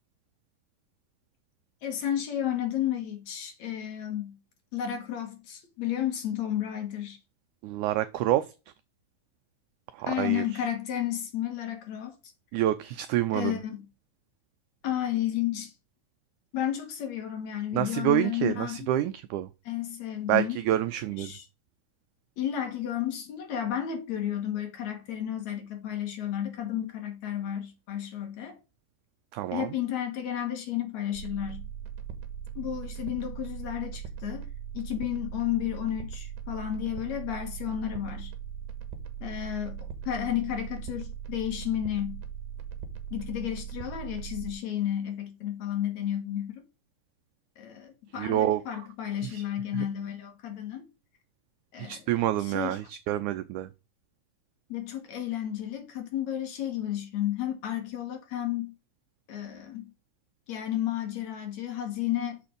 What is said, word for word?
E, sen şey oynadın mı hiç? E, Lara Croft biliyor musun? Tomb Raider. Lara Croft? Aynen Hayır. karakterin ismi Lara Croft. Yok, hiç E, duymadım. aa ilginç. Ben çok seviyorum yani Nasıl video bir oyun ki? Nasıl oyunlarından bir oyun ki bu? en Belki sevdiğim. görmüşümdür. Ş- İlla ki görmüşsündür de ya ben de hep görüyordum böyle karakterini özellikle paylaşıyorlardı. Kadın bir karakter var başrolde. Hep Tamam. internette genelde şeyini paylaşırlar. Bu işte bin dokuz yüzlerde çıktı. iki bin on bir on üç falan diye böyle versiyonları var. Ee, hani karikatür değişimini gitgide geliştiriyorlar ya çizim şeyini, efektini falan ne deniyor bilmiyorum. Ee, aradaki Yok. farkı paylaşırlar genelde böyle o kadının. Hiç Ee, duymadım ya. şey Hiç görmedim de. ya çok eğlenceli. Kadın böyle şey gibi düşün. Hem arkeolog hem e, yani maceracı, hazine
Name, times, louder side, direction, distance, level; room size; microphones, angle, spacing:
voice 1, 1.8-4.4 4.7-7.2 10.1-12.1 13.3-13.9 14.8-15.7 16.5-18.9 19.6-20.6 21.2-21.5 22.4-28.6 29.5-31.6 32.6-34.5 34.7-38.3 39.2-42.2 43.1-46.6 47.6-50.9 51.7-52.0 52.4-52.8 54.7-58.7 59.3-59.9 60.5-62.4, left 11 dB, 60° left, 2.5 m, -32 dB
voice 2, 7.6-8.5 10.0-10.4 12.5-13.6 17.7-19.5 20.3-21.3 29.3-29.7 48.2-48.6 49.2-49.4 51.8-53.7, right 13 dB, 90° right, 1.7 m, -27 dB
sound 1, 31.1-44.5, right 8 dB, 65° right, 2.6 m, -39 dB
6.7 x 5.1 x 5.1 m
omnidirectional pair, 4.0 m